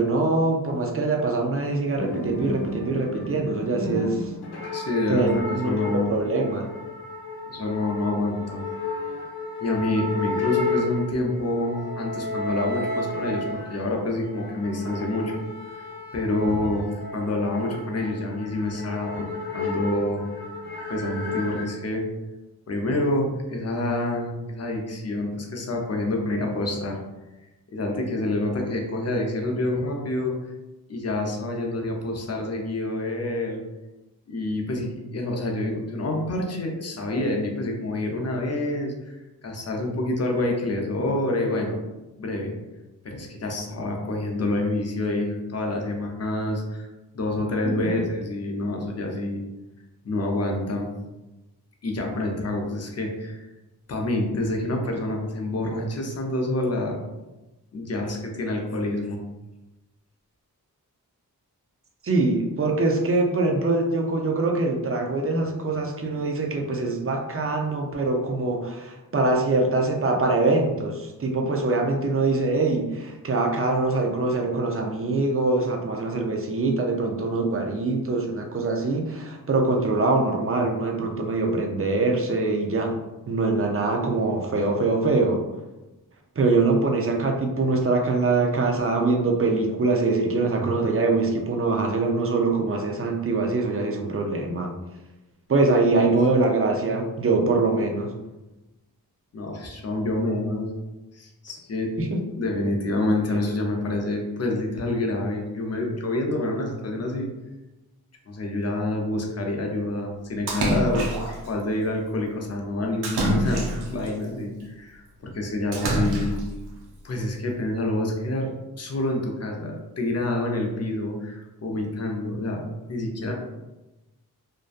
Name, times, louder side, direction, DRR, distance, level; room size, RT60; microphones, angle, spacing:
voice 1, 0.0-4.3 5.1-5.8 6.1-6.7 47.7-48.0 62.0-83.0 83.3-85.4 86.4-94.7 95.5-98.1 102.0-102.2, right 3 dB, 35° right, 2 dB, 0.5 m, -23 dB
sound 1, 2.0-21.6, left 3 dB, 85° left, 0.6 m, -32 dB
voice 2, 4.7-6.1 7.5-8.7 9.6-15.3 15.8-15.9 16.1-19.3 19.5-20.2 20.9-22.1 22.7-27.0 27.7-30.5 30.9-33.6 34.3-39.1 39.4-41.8 42.2-42.5 43.0-46.9 47.1-49.4 50.0-50.9 51.8-53.5 53.9-57.0 57.7-59.2 99.3-100.7 101.1-101.9 102.4-107.3 108.3-116.4 117.0-122.6 122.9-123.3, left 1 dB, 40° left, 1 dB, 0.6 m, -27 dB
Splash splatter, 110.5-111.5 113.0-114.1 115.7-116.5, right 1 dB, 85° right, 0.6 m, -25 dB
2.5 x 2.1 x 2.4 m, 1.0 s
cardioid pair, 45°, 38 cm